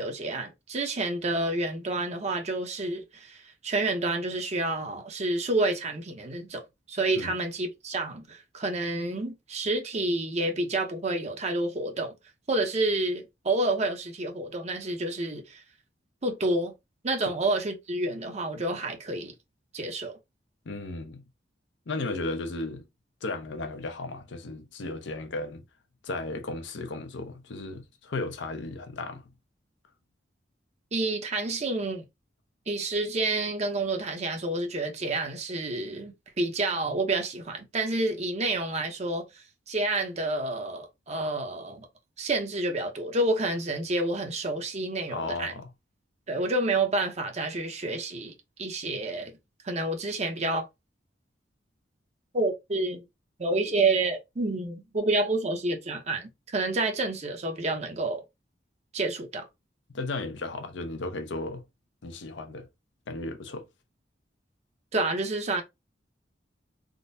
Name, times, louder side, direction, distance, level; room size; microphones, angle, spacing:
voice 1, 0.0-6.6 6.9-12.1 12.5-15.6 16.2-16.7 17.0-19.3 19.7-20.2 30.9-32.0 32.7-41.9 42.2-45.5 46.3-49.4 49.6-50.6 52.3-53.0 53.4-58.2 58.9-59.5 64.9-65.6, right 2 dB, 40° right, 0.7 m, -29 dB
voice 2, 20.7-21.2 21.9-22.8 23.2-25.6 26.0-29.2 45.1-45.7 59.9-61.6 62.0-62.7 63.1-63.7, left 2 dB, 85° left, 0.6 m, -35 dB
3.6 x 2.0 x 2.6 m
head